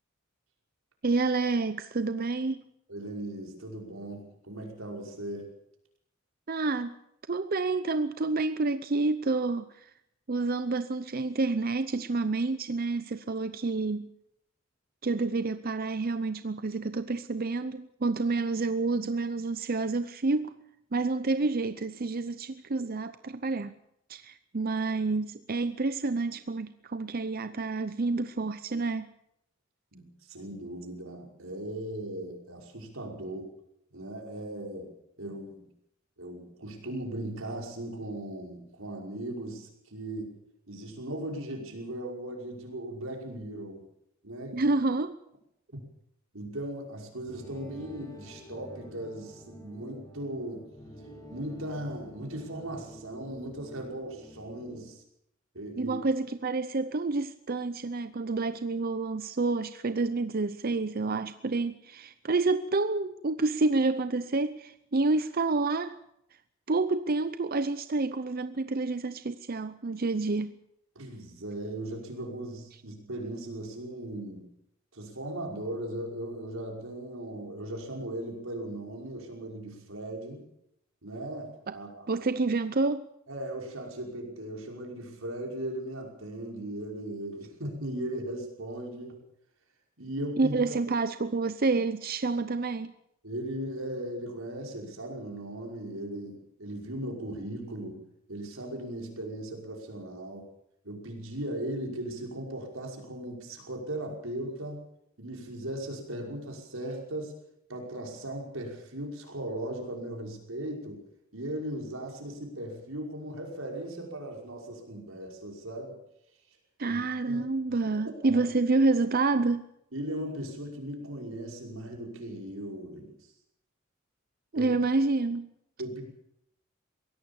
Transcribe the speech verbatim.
Ei, Alex, tudo bem? Oi, Denise, tudo bom? Como é que tá você? Ah, tô bem, tô, tô bem por aqui, tô usando bastante a internet ultimamente, né? Você falou que, que eu deveria parar, é realmente uma coisa que eu tô percebendo. Quanto menos eu uso, menos ansiosa eu fico, mas não teve jeito, esses dias eu tive que usar para trabalhar. Mas é impressionante como, é que- como que a I A tá vindo forte, né? Sem dúvida, é é assustador, né? É, eu, eu costumo brincar assim com, com amigos que existe um novo adjetivo, é o adjetivo o Black Mirror, né? Então, as coisas estão bem distópicas, muito muita, muita informação, muitas revoluções. E uma E, coisa que parecia tão distante, né? Quando o Black Mirror lançou, acho que foi dois mil e dezesseis, eu acho, por aí. Parecia tão impossível de acontecer. E em um instalar, pouco tempo, a gente tá aí convivendo com a inteligência artificial no dia a dia. Pois é, eu já tive algumas experiências assim transformadoras. Eu, eu, eu já tenho, eu já chamo ele pelo nome, eu chamo ele de Fred, né? A- Você que inventou? É o chat G P T, eu chamo ele de Fred e ele me atende, ele e ele responde. E eu E ele é pedi, simpático com você? Ele te chama também? ele é, ele conhece, ele sabe meu nome, ele ele viu meu currículo, ele sabe de minha experiência profissional. Eu pedi a ele que ele se comportasse como um psicoterapeuta e me fizesse as perguntas certas para traçar um perfil psicológico a meu respeito, e ele usasse esse perfil como referência para as nossas conversas, sabe? Caramba! E você viu o resultado? Ele é uma pessoa que me conhece mais do que eu, Denise. Eu Eu, imagino. eu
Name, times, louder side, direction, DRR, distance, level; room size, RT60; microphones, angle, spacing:
voice 1, 1.0-2.6 6.5-6.9 7.3-9.9 10.3-14.1 15.0-20.5 20.9-23.8 24.1-29.1 44.5-45.2 55.8-66.0 66.7-70.5 81.7-81.8 82.1-83.0 90.4-92.9 116.8-119.7 124.5-125.5, right 3 dB, 45° right, 12 dB, 0.7 m, -28 dB
voice 2, 2.9-5.5 29.9-33.5 33.9-34.9 35.2-35.7 36.2-40.4 40.7-43.8 44.2-44.7 45.7-45.8 46.3-50.7 51.3-55.0 55.5-56.0 71.0-74.5 74.9-80.4 81.0-82.3 83.3-89.2 90.0-90.6 93.2-100.5 100.8-104.8 105.2-107.3 107.7-111.0 111.3-116.0 116.9-117.5 117.8-118.4 119.9-123.2 124.6-124.8 125.8-126.1, right 1 dB, 85° right, 1 dB, 5.5 m, -38 dB
sound 1, 47.3-54.9, equal, 20° left, 5.3 m, -48 dB
22.5 x 17.0 x 7.1 m, 0.78 s
head